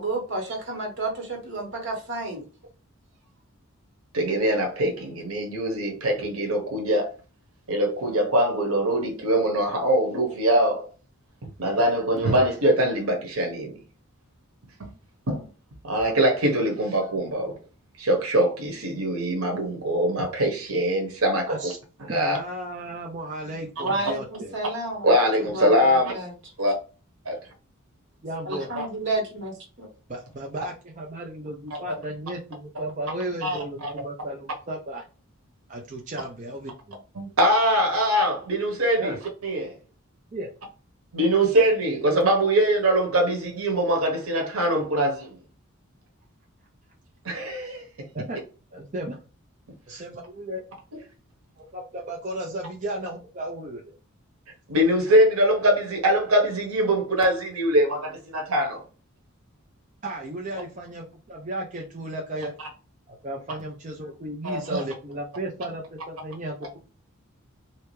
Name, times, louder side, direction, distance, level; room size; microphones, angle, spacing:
voice 1, 0.0-2.4 23.8-26.3 28.5-29.9, right 2 dB, 55° right, 1.6 m, -31 dB
voice 2, 4.1-7.1 7.7-10.9 11.6-13.8 14.8-14.9 15.3-15.5 15.8-17.6 18.0-21.7 22.1-22.4 25.0-26.1 26.6-26.7 27.2-27.4 28.8-28.9 33.4-33.9 37.1-39.2 39.4-39.8 41.1-45.3 47.2-47.8 54.7-58.8 62.6-62.7 64.4-64.8, right 1 dB, 85° right, 1.1 m, -23 dB
voice 3, 22.1-24.6 28.2-28.7 30.1-35.1 35.7-37.0 39.0-39.2 40.3-40.5 48.1-48.4 48.7-49.2 49.9-50.6 51.6-54.0 60.0-62.6 63.1-66.8, right 1 dB, 35° right, 0.6 m, -34 dB
3.3 x 2.8 x 3.1 m
head